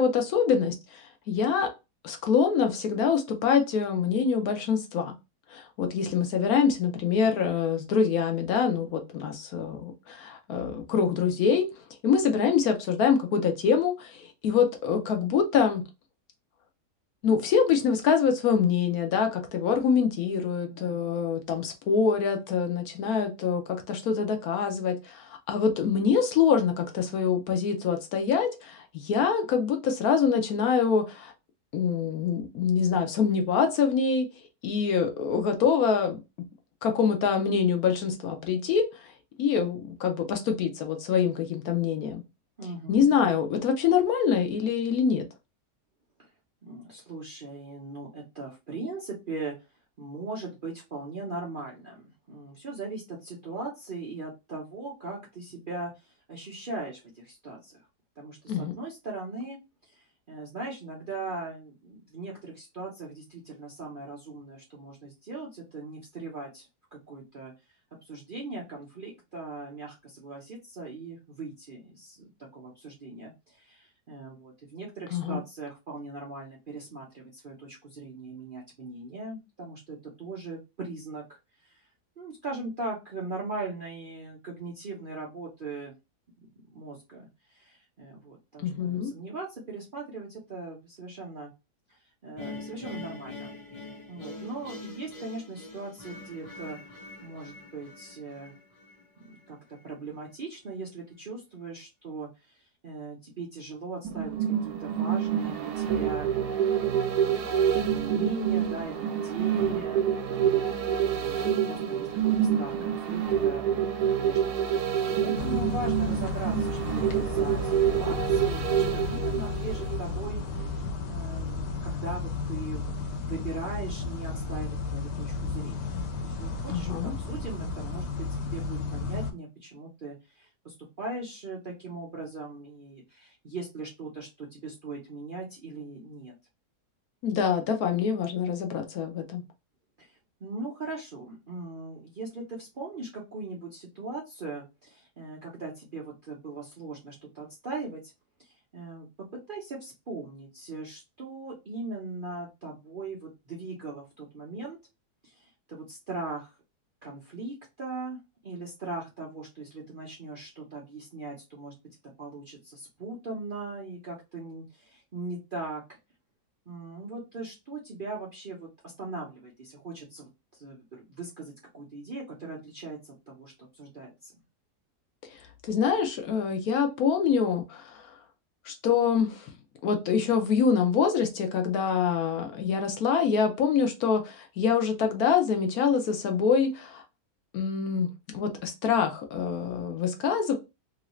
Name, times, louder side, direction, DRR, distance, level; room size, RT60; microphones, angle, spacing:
voice 1, 0.0-1.7 2.0-5.1 5.5-11.7 12.0-15.8 17.2-31.3 31.7-34.3 34.6-36.5 36.8-39.1 39.4-42.2 42.9-45.2 58.5-58.7 75.1-75.4 88.6-89.1 126.7-127.1 137.2-139.4 175.6-178.0 178.7-179.5 179.8-187.0 187.5-190.5, left 6 dB, 70° left, 5 dB, 1.0 m, -25 dB
voice 2, 20.7-21.2 42.6-43.2 46.2-46.3 46.6-49.6 50.0-57.8 58.2-67.5 68.0-81.4 81.7-81.8 82.2-85.9 86.4-91.5 92.2-93.6 94.1-98.5 99.2-106.3 107.0-113.9 114.2-121.6 121.8-122.9 123.3-125.8 126.2-136.3 140.0-148.1 148.4-149.1 149.5-154.8 155.2-156.5 157.0-158.2 158.4-161.7 162.2-166.0 166.7-174.3, right 3 dB, 50° right, -3 dB, 0.6 m, -40 dB
sound 1, 92.4-99.5, left 3 dB, 30° left, 1.1 m, -43 dB
sound 2, 104.0-120.3 120.6-120.7, right 9 dB, 80° right, 1.2 m, -27 dB
sound 3, 115.4-129.3, left 4 dB, 90° left, 1.3 m, -33 dB
3.1 x 2.6 x 3.0 m, 0.25 s
omnidirectional pair, 1.8 m